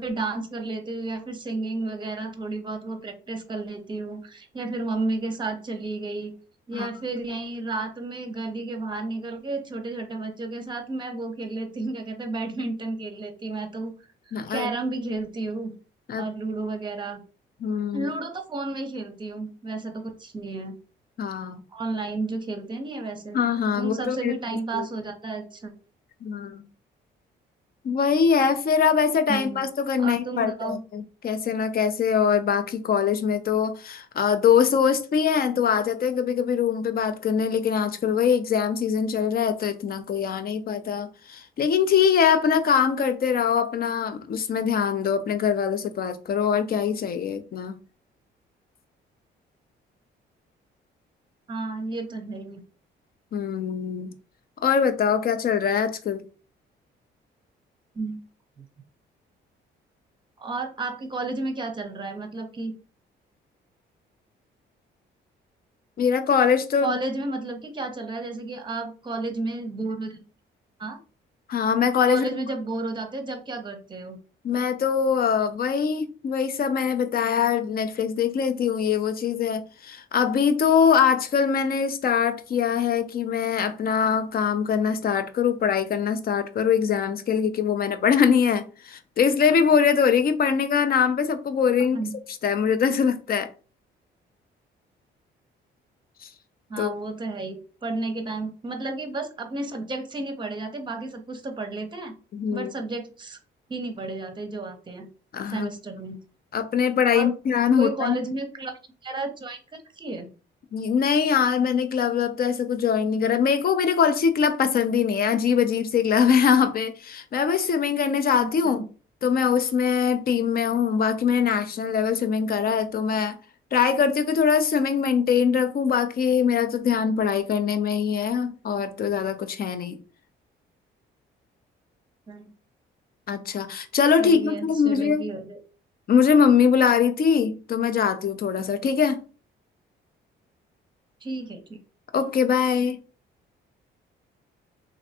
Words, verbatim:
फिर डांस कर लेती हूँ या फिर सिंगिंग वगैरह थोड़ी बहुत वो प्रैक्टिस कर लेती हूँ, या फिर मम्मी के साथ चली गई, या हाँ। फिर यहीं रात में गली के बाहर निकल के छोटे छोटे बच्चों के साथ मैं वो खेल लेती हूँ, क्या कहते हैं, बैडमिंटन खेल लेती हूँ मैं तो। अ- कैरम भी खेलती हूँ अ- और लूडो वगैरह। हम्म। लूडो तो फोन में ही खेलती हूँ, वैसे तो कुछ नहीं है। हाँ ऑनलाइन जो खेलते हैं नहीं है वैसे। हाँ हाँ, उन वो तो सबसे भी टाइम पास हो जाता है अच्छा। हाँ वही है, फिर अब ऐसा टाइम हम्म। पास तो करना ही और तुम पड़ता बताओ। है कैसे ना कैसे। और बाकी कॉलेज में तो अ, दोस्त वोस्त भी हैं तो आ जाते हैं कभी कभी रूम पे बात करने, लेकिन आजकल वही एग्जाम सीजन चल रहा है तो इतना कोई आ नहीं पाता। लेकिन ठीक है, अपना काम करते रहो, अपना उसमें ध्यान दो, अपने घर वालों से बात करो, और क्या ही चाहिए इतना। हाँ ये तो है ही। हम्म। और बताओ क्या चल रहा है आजकल। हम्म। और आपके कॉलेज में क्या चल रहा है, मतलब कि मेरा कॉलेज तो, कॉलेज में मतलब कि क्या चल रहा है, जैसे कि आप कॉलेज में बोर हो। हाँ। हाँ मैं कॉलेज कॉलेज में में जब बोर हो जाते हो जब क्या करते हो। मैं तो अ, वही वही सब मैंने बताया, नेटफ्लिक्स देख लेती हूँ, ये वो चीज़ है। अभी तो आजकल मैंने स्टार्ट किया है कि मैं अपना काम करना स्टार्ट करूँ, पढ़ाई करना स्टार्ट करूँ एग्जाम्स के लिए, क्योंकि वो मैंने पढ़ा नहीं है। तो इसलिए भी बोरियत हो रही है कि पढ़ने का नाम पे सबको बोरिंग हम्म। सोचता है, मुझे तो ऐसा लगता है। तो हाँ वो तो है ही। पढ़ने के टाइम मतलब कि बस अपने सब्जेक्ट से नहीं पढ़े जाते, बाकी सब कुछ तो पढ़ लेते हैं। बट हम्म, सब्जेक्ट्स ही नहीं पढ़े जाते जो आते हैं हाँ, सेमेस्टर में। अपने पढ़ाई और में ध्यान कोई होता कॉलेज में क्लब वगैरह ज्वाइन कर रखी है। नहीं। नहीं यार, मैंने क्लब व्लब तो ऐसा कुछ ज्वाइन नहीं करा, मेरे को मेरे कॉलेज की क्लब पसंद ही नहीं है, अजीब अजीब से क्लब है यहाँ पे। मैं बस स्विमिंग करने चाहती हूँ, तो मैं उसमें टीम में हूँ। बाकी मैंने नेशनल लेवल स्विमिंग करा है, तो मैं ट्राई करती हूँ कि थोड़ा स्विमिंग मेंटेन रखूँ। बाकी मेरा तो ध्यान पढ़ाई करने में ही है, और तो ज्यादा कुछ है नहीं। हम्म, अच्छा, चलो ठीक सही है, है फिर। मुझे स्विमिंग की हो जाए। मुझे मम्मी बुला रही थी, तो मैं जाती हूँ थोड़ा सा, ठीक है। ठीक है ठीक। Okay bye.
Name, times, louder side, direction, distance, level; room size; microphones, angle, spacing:
voice 1, 0.0-6.3 6.7-15.7 16.2-17.2 17.9-20.8 21.7-23.4 23.7-25.7 29.3-29.6 30.0-30.8 51.5-52.6 57.9-58.2 58.6-58.7 60.4-62.7 66.8-70.2 70.8-71.0 72.1-74.2 91.8-92.1 96.7-102.1 102.5-103.4 103.7-105.1 105.5-106.2 107.1-107.3 107.8-108.7 109.0-110.3 118.4-118.8 132.3-132.5 134.2-135.6 141.2-141.8, right 3 dB, 25° right, 0.7 m, -32 dB
voice 2, 14.3-14.7 16.1-16.3 17.6-18.1 21.2-21.6 23.3-24.3 24.7-24.9 26.2-26.6 27.8-47.8 53.3-54.1 54.6-56.2 66.0-66.9 71.5-72.3 74.4-92.0 92.4-93.5 96.2-96.3 96.8-96.9 102.3-102.7 105.3-105.7 106.5-108.2 110.7-118.8 119.2-123.4 123.7-130.0 133.3-135.3 136.1-139.2 142.1-143.0, left 7 dB, 50° left, 0.5 m, -22 dB
3.1 x 2.5 x 2.7 m
cardioid pair, 90°, 20 cm